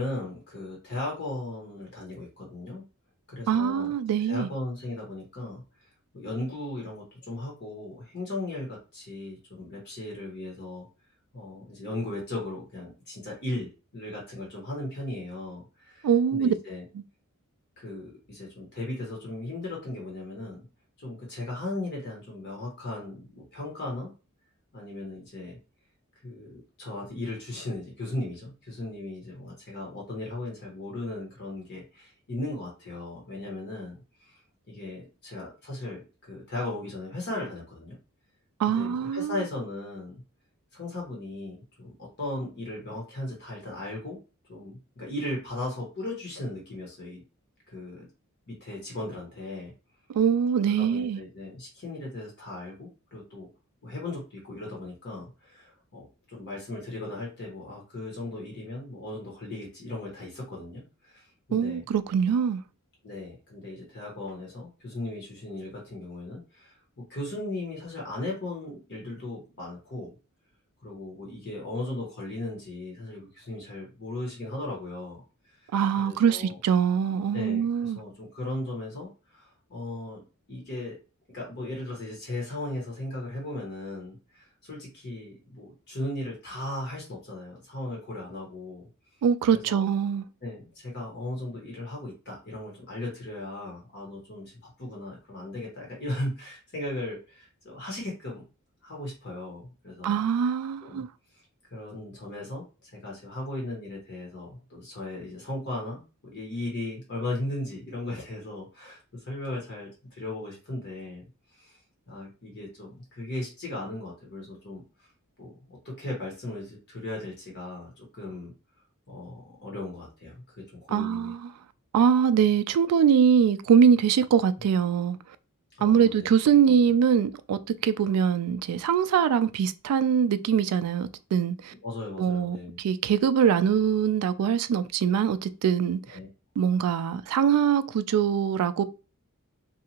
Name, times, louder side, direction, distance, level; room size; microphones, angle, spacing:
voice 1, 0.0-2.8 3.3-3.9 4.2-5.6 6.1-10.9 11.3-16.9 17.8-20.7 21.0-24.1 24.7-25.6 26.2-34.4 34.7-38.0 38.7-40.1 40.7-44.2 44.5-47.2 47.7-48.1 48.5-49.7 50.8-53.5 53.8-61.8 63.0-70.1 70.8-75.2 76.0-76.6 77.3-80.2 80.5-81.0 81.3-88.9 89.5-89.8 90.4-98.4 98.8-100.5 100.8-101.0 101.7-106.0 106.3-111.2 111.5-111.8 112.1-115.1 115.4-115.5 115.8-118.5 119.1-121.3 125.8-126.3 126.7-126.9 131.8-132.8 136.1-136.3, left 2 dB, 50° left, 1.1 m, -37 dB
voice 2, 3.5-4.5 16.0-16.5 38.6-39.4 50.1-51.2 61.5-62.6 75.7-78.0 89.2-90.2 100.0-101.1 120.9-121.5 121.9-125.2 125.8-131.7 132.2-136.0 136.6-138.9, right 7 dB, 90° right, 0.3 m, -23 dB
2.7 x 2.4 x 2.9 m
head